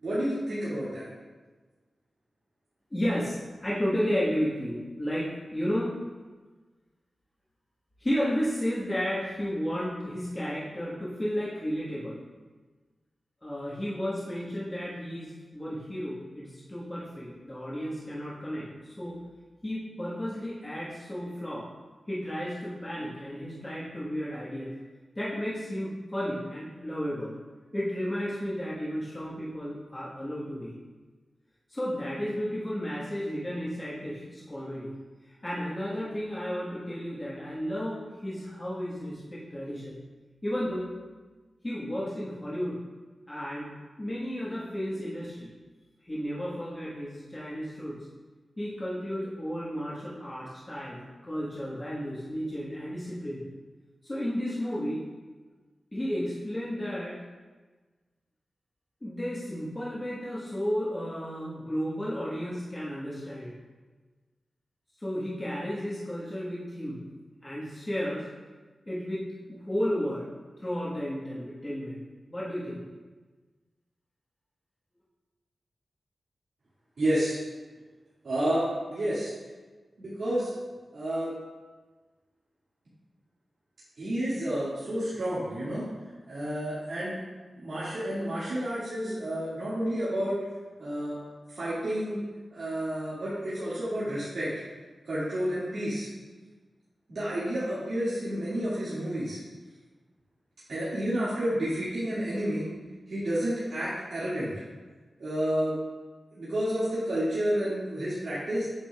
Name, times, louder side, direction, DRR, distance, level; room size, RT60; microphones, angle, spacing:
voice 1, 0.0-1.1 77.0-77.4 78.2-79.3 80.0-80.6 80.9-81.3 84.0-85.8 86.3-87.2 87.6-90.3 90.8-91.2 91.5-92.2 92.5-94.5 95.0-96.1 97.1-99.4 100.7-102.7 103.1-104.5 105.2-105.8 106.3-108.7, right 1 dB, 80° right, -12 dB, 2.1 m, -30 dB
voice 2, 2.9-5.9 8.0-12.2 13.4-19.2 19.6-21.7 22.1-24.7 25.1-27.4 27.7-30.7 31.7-34.9 35.4-39.9 40.4-40.9 41.6-42.8 43.3-45.5 46.1-48.0 48.6-53.4 54.0-55.0 55.9-57.2 59.0-63.5 65.0-67.0 67.4-68.2 68.9-70.3 70.6-72.0 72.3-72.8, equal, 25° left, -7 dB, 1.4 m, -33 dB
8.5 x 5.8 x 2.4 m, 1.3 s
wide cardioid pair, 85°, 0 cm